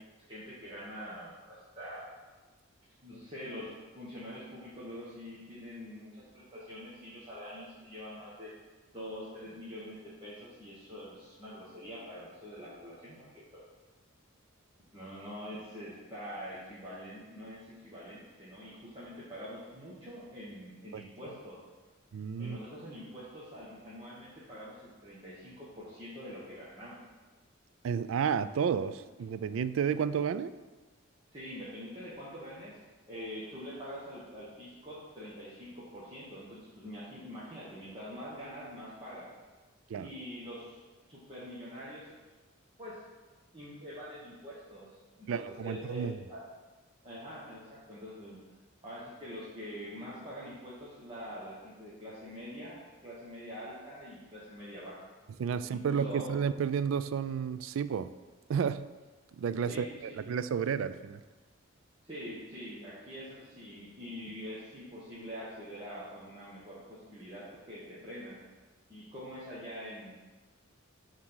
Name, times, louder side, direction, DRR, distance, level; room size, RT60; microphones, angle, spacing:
voice 1, 0.3-2.1 3.0-8.5 8.9-13.6 14.9-21.6 22.4-27.0 31.3-32.7 33.1-39.3 39.9-40.8 41.1-42.1 42.8-43.0 43.5-44.9 45.2-46.4 47.0-48.4 48.8-55.0 55.5-56.3 59.7-60.2 62.0-68.4 68.9-70.3, equal, 25° right, -9 dB, 1.4 m, -45 dB
voice 2, 22.1-22.6 27.8-30.5 39.9-40.1 45.3-46.2 55.4-58.1 58.5-58.9 59.3-61.2, right 7 dB, 70° right, 14 dB, 0.3 m, -31 dB
7.2 x 3.7 x 6.2 m, 1.3 s
head